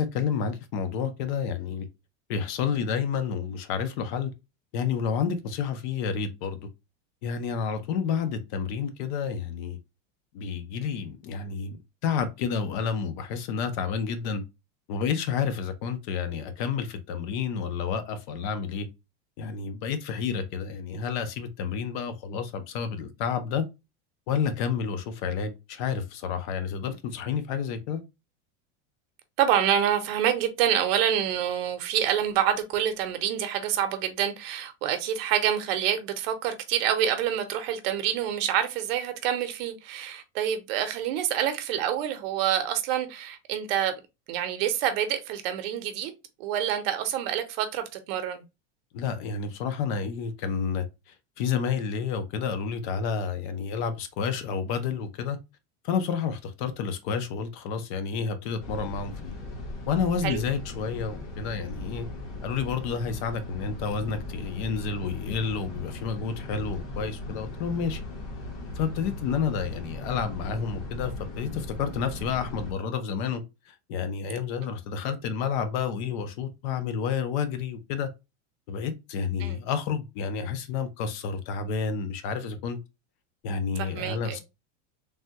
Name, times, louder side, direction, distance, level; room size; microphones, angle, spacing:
voice 1, 0.0-1.9 2.3-4.3 4.7-6.7 7.2-9.8 10.3-14.4 14.9-18.9 19.4-23.6 24.3-28.0 48.9-50.9 51.4-55.4 55.8-59.3 59.9-62.1 62.4-68.0 68.8-78.1 78.7-82.8 83.4-84.4, left 6 dB, 45° left, 0.5 m, -30 dB
voice 2, 29.4-43.9 44.3-46.1 46.4-48.4 60.2-60.4 79.4-79.6 83.7-84.4, right 10 dB, 55° right, 0.7 m, -27 dB
sound 1, 58.6-72.7, left 2 dB, 60° left, 1.2 m, -38 dB
3.3 x 2.2 x 2.7 m
supercardioid pair, 170°, 35 cm